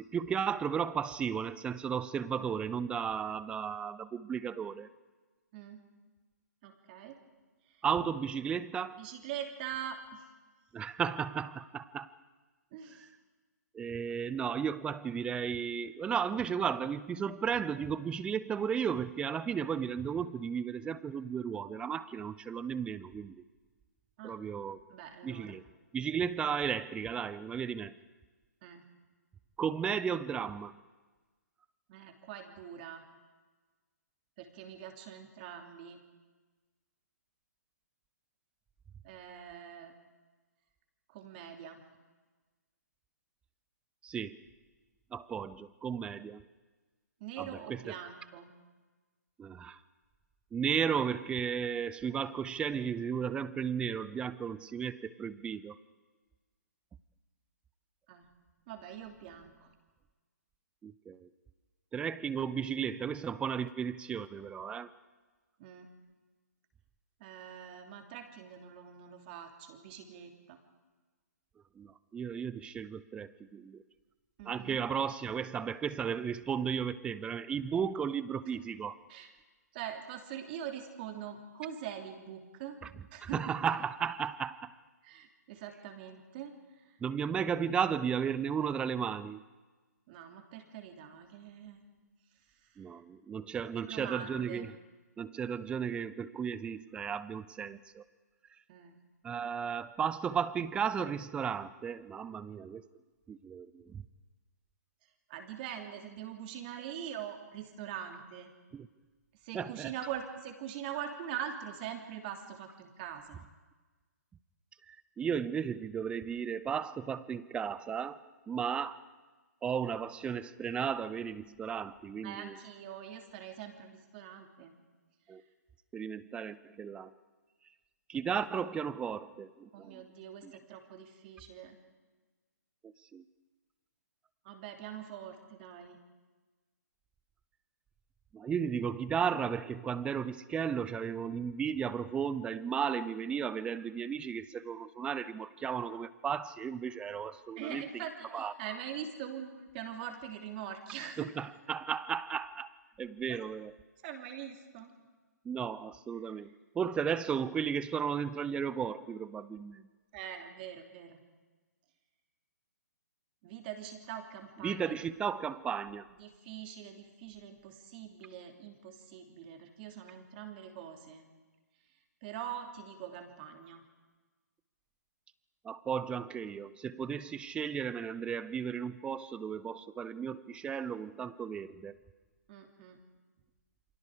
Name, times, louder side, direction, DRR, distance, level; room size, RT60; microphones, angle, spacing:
voice 1, 0.0-4.9 7.8-9.0 10.7-12.1 13.7-23.4 24.2-24.8 25.2-25.6 25.9-27.9 29.6-30.7 44.0-44.4 45.1-46.4 47.4-47.9 49.4-49.8 50.5-55.8 60.8-61.3 61.9-64.9 71.8-73.8 74.4-79.0 83.2-84.7 87.0-89.4 92.8-94.8 95.2-98.0 99.2-102.9 103.3-104.0 108.7-108.9 109.5-109.9 114.9-118.2 118.5-119.0 119.6-122.6 125.3-125.4 125.9-127.1 128.1-130.1 130.4-130.5 132.8-133.2 138.3-148.0 148.3-148.5 151.2-152.7 153.0-153.8 155.4-159.8 164.6-166.1 175.6-182.0, right 7 dB, 10° right, 17 dB, 0.7 m, -34 dB
voice 2, 5.5-5.8 6.6-7.1 9.0-10.2 12.7-13.1 24.2-24.4 24.9-25.5 28.6-28.9 31.9-33.0 34.4-36.0 39.0-39.9 41.1-41.8 47.2-48.5 58.1-58.2 58.7-59.7 65.6-65.9 67.2-70.6 74.4-74.8 79.1-79.3 79.7-82.8 83.1-83.5 85.0-86.5 90.1-91.8 93.7-94.7 98.7-99.0 105.3-108.5 109.4-113.4 122.2-124.7 129.7-131.7 134.4-136.0 147.6-151.3 153.3-153.4 154.0-154.9 160.1-161.2 163.4-164.9 166.2-171.2 172.2-173.8 182.5-183.0, right 9 dB, 35° right, 4 dB, 3.1 m, -43 dB
28.5 x 25.5 x 5.1 m, 1.3 s
figure-of-eight pair, 135°, 9 cm